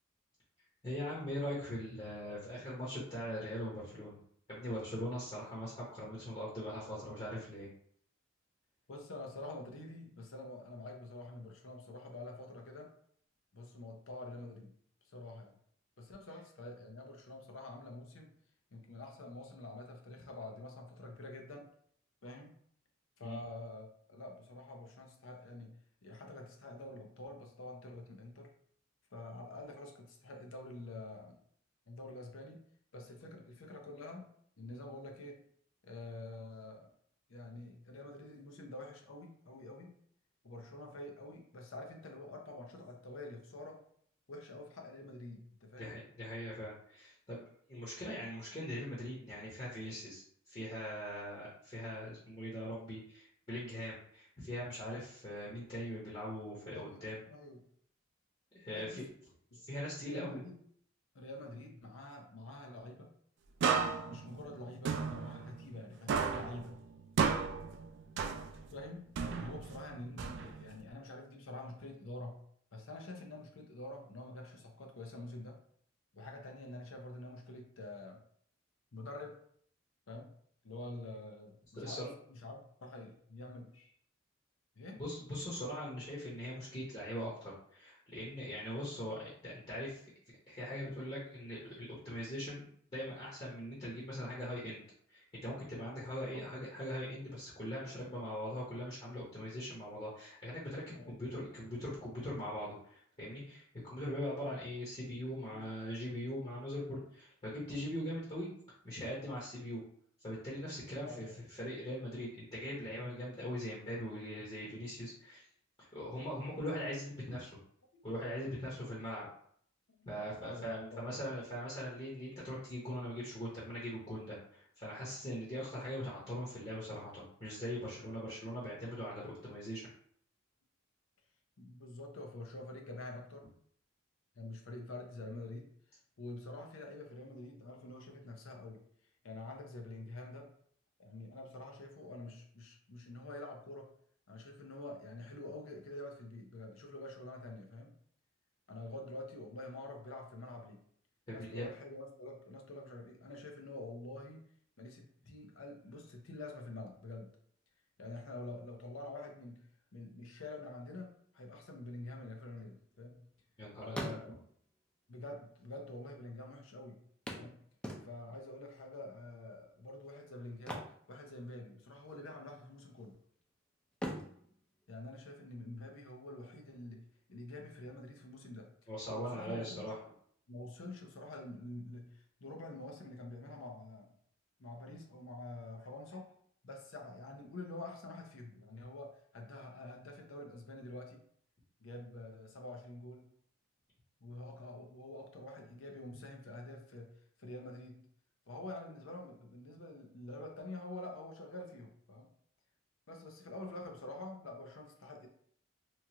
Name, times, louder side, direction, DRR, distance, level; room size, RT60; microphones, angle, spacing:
voice 1, 0.8-4.2 4.5-7.7 23.2-23.4 45.8-47.4 47.7-57.2 58.5-59.0 59.5-60.4 81.7-82.1 85.0-90.0 90.5-92.6 92.9-94.8 95.1-108.5 108.8-109.8 110.2-115.4 115.8-117.6 118.0-119.2 120.1-129.8 151.3-151.7 163.6-164.1 178.9-180.0, equal, 30° left, -6 dB, 0.8 m, -41 dB
voice 2, 8.9-12.9 13.5-14.7 15.1-15.6 16.0-18.3 18.7-21.7 22.2-22.5 23.2-25.7 26.0-28.5 29.1-31.4 31.9-32.6 32.9-34.3 34.6-35.4 35.8-36.9 37.3-40.0 40.4-43.8 44.3-46.0 56.7-57.0 57.3-57.7 58.7-59.0 59.5-59.7 60.1-60.6 61.1-63.1 64.1-66.8 68.1-68.3 68.7-72.4 72.7-75.6 76.1-78.2 78.9-79.4 80.1-80.3 80.6-83.9 84.8-85.0 96.3-96.4 100.9-101.2 105.5-105.7 111.0-111.3 117.9-118.5 119.9-121.2 131.6-133.5 134.4-135.7 136.2-138.8 139.2-140.5 141.0-143.9 144.3-147.9 148.7-150.8 151.3-154.4 154.8-157.4 158.0-159.7 159.9-163.3 163.8-164.3 165.1-167.0 167.4-167.6 168.0-173.1 174.9-177.0 177.3-178.7 179.1-179.8 180.5-184.1 184.6-186.3 186.6-191.2 191.8-193.3 194.2-197.1 197.4-198.1 198.5-202.3 203.1-205.3, left 2 dB, 90° left, 2 dB, 0.6 m, -47 dB
sound 1, 63.6-65.8 66.1-68.8 69.2-70.8, right 5 dB, 60° right, 0.3 m, -35 dB
sound 2, 162.5-163.5 163.8-164.7 165.6-165.7 165.9-166.0 167.3-168.5 170.5-171.8 172.1-172.3 172.8-173.4 173.9-175.7 177.7-177.8 178.2-178.3, equal, 5° left, 0.4 m, -44 dB
3.0 x 2.4 x 2.8 m, 0.62 s
head